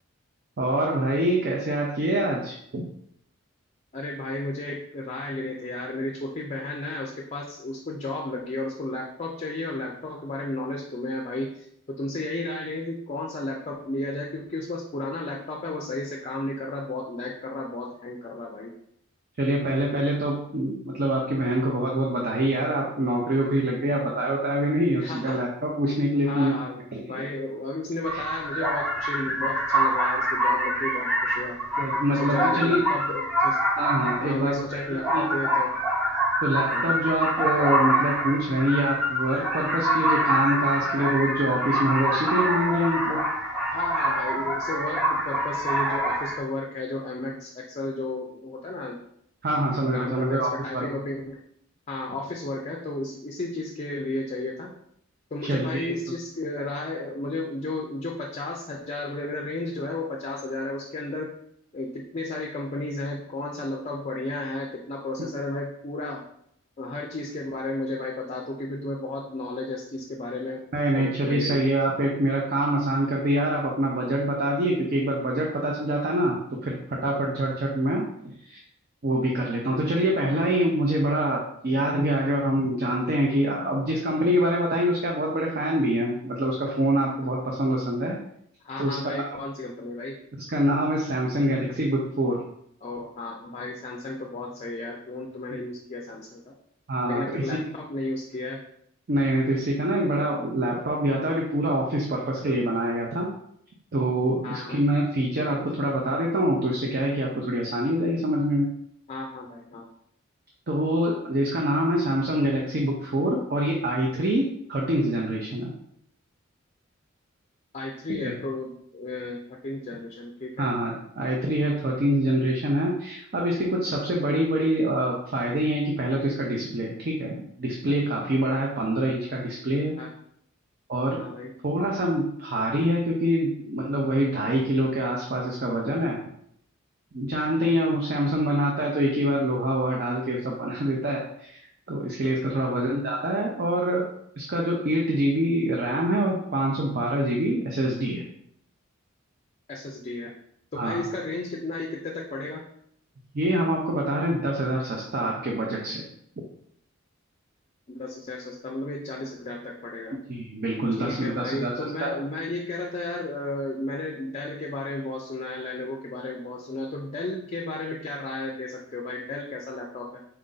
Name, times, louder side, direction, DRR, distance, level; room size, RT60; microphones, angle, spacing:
voice 1, 0.6-2.9 19.4-26.6 26.9-27.1 28.1-28.2 31.8-32.9 33.8-34.6 35.1-35.3 36.4-43.2 49.4-50.9 55.4-55.9 70.7-78.1 78.5-78.6 79.0-88.2 88.8-89.4 90.5-92.4 96.9-97.7 99.1-103.3 103.9-108.7 110.7-115.7 118.1-118.3 120.6-130.0 130.9-131.2 131.6-136.2 137.1-141.6 141.9-144.1 144.4-148.3 150.7-151.0 153.3-156.0 160.3-161.7 162.0-162.1, right 1 dB, 50° right, -1 dB, 0.6 m, -25 dB
voice 2, 3.9-18.7 25.0-25.4 26.2-31.6 32.1-33.6 34.2-35.7 36.7-36.9 43.7-49.0 49.5-51.4 51.9-54.8 55.3-61.3 61.7-66.2 66.8-70.6 71.0-71.6 88.6-90.2 92.8-96.5 97.0-98.6 104.4-104.8 109.1-109.9 117.7-120.7 128.5-128.6 130.0-130.1 131.2-131.5 142.5-142.8 149.7-150.3 150.7-152.6 157.9-160.2 161.0-170.2, left 2 dB, 35° left, 0 dB, 0.4 m, -33 dB
sound 1, 28.0-46.4, right 1 dB, ahead, 0.8 m, -25 dB
4.4 x 2.5 x 3.8 m, 0.71 s
head